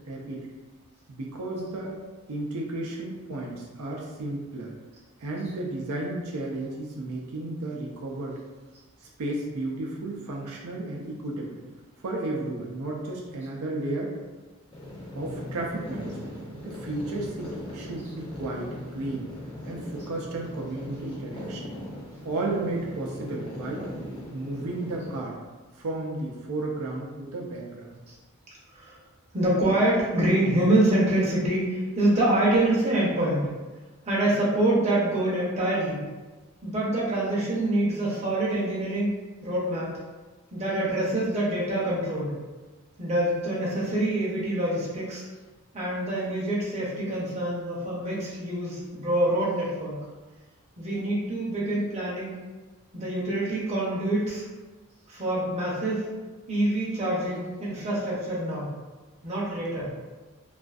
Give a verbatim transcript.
rapid because the integration points are simpler and the design challenge is making the recovered space beautiful, functional and equitable for everyone, not just another layer of traffic management. The future city should be quiet, green and focused on community interaction, all made possible by moving the car from the foreground to the background. The quiet, green, human centric city is the ideal endpoint, and I support that goal entirely. But the transition needs a solid engineering roadmap that addresses the data control, the, the necessary A V T logistics, and the immediate safety concerns of a mixed use road network. We need to begin planning the utility conduits for massive E V charging infrastructure now, not later.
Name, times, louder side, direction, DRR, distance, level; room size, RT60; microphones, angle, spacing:
voice 1, 0.1-0.5 1.1-2.0 2.3-4.7 5.2-8.4 9.0-11.6 12.0-14.1 15.1-19.3 19.6-21.8 22.2-23.9 24.3-25.4 25.7-28.0 59.7-59.8, right 2 dB, 85° right, -2 dB, 0.4 m, -33 dB
sound 1, 14.7-25.2, left 1 dB, 20° left, 0.4 m, -39 dB
voice 2, 29.3-33.5 34.1-36.0 36.6-39.1 39.4-39.9 40.5-42.4 43.0-45.2 45.7-50.0 50.8-52.3 52.9-54.4 55.1-56.1 56.5-58.7 59.2-59.9, right 1 dB, 30° right, -7 dB, 0.6 m, -26 dB
2.4 x 2.4 x 2.3 m, 1.2 s
head